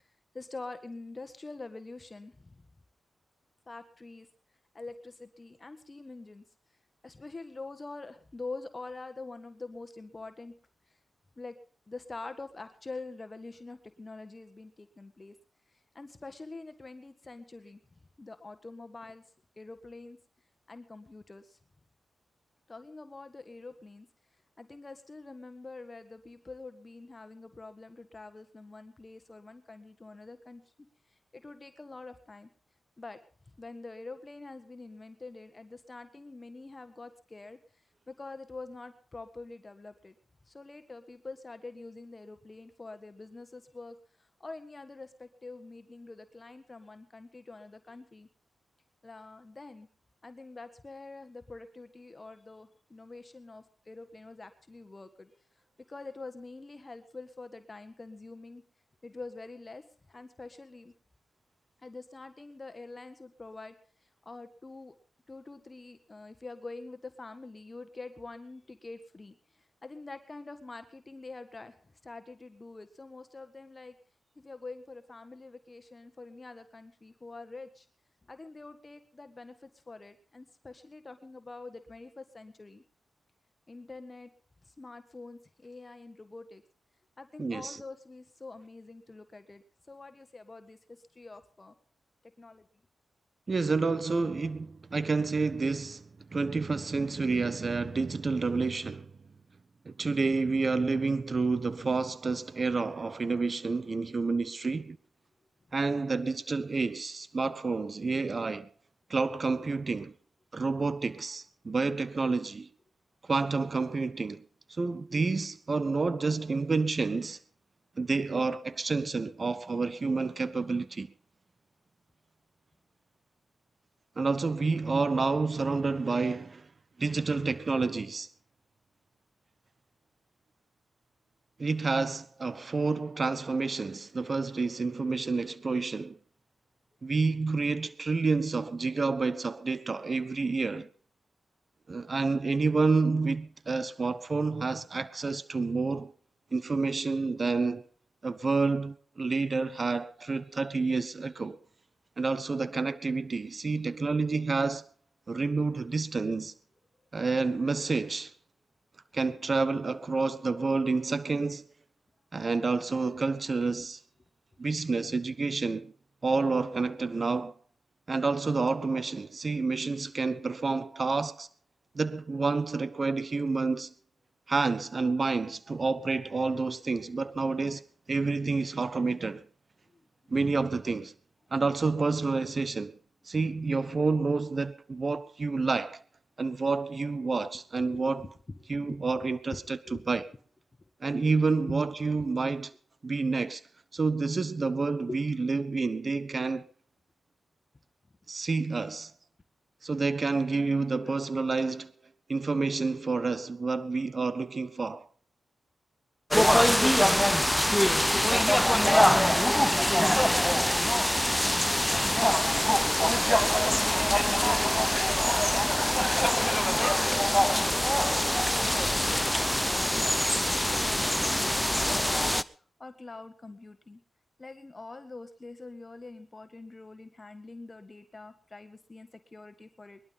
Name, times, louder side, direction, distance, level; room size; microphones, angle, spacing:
voice 1, 0.3-2.5 3.7-4.3 4.7-6.4 7.0-10.5 11.4-11.5 11.9-15.3 15.9-17.8 18.2-19.2 19.6-20.2 20.7-21.6 22.7-24.1 24.6-30.6 31.3-32.5 33.0-33.2 33.6-37.6 38.1-40.1 40.5-48.3 49.0-49.9 50.2-55.4 55.9-58.6 59.0-60.9 61.8-63.7 64.2-64.9 65.3-69.4 69.8-74.0 74.4-77.9 78.3-82.8 83.7-84.3 84.6-86.6 87.2-91.7 92.4-92.7 180.2-180.3 187.9-188.3 188.8-189.2 189.9-190.1 194.0-194.1 195.0-195.2 210.4-215.6 216.6-218.8 219.2-220.4 220.7-222.2 222.8-224.0 224.4-230.0, left 3 dB, 35° left, 1.6 m, -45 dB
voice 2, 87.4-87.8 93.5-96.0 96.3-99.1 99.8-105.0 105.7-108.7 109.1-110.1 110.5-112.7 113.2-114.4 114.7-117.4 118.0-121.1 124.2-126.7 127.0-128.3 131.6-136.2 137.0-140.9 141.9-146.1 146.5-147.8 148.2-151.6 152.2-154.9 155.3-156.5 157.1-158.3 159.1-161.7 162.3-164.0 164.6-165.9 166.2-167.5 168.1-171.5 171.9-173.9 174.5-177.8 178.1-179.4 180.3-181.1 181.5-182.9 183.2-186.0 186.4-188.3 188.7-190.2 191.0-192.7 193.0-193.6 193.9-196.7 198.3-199.1 199.8-201.9 202.3-205.1, right 4 dB, 50° right, 1.0 m, -29 dB
sound 1, 206.3-222.4, left 1 dB, 5° left, 0.8 m, -24 dB
21.0 x 12.0 x 5.7 m
supercardioid pair, 45°, 0 cm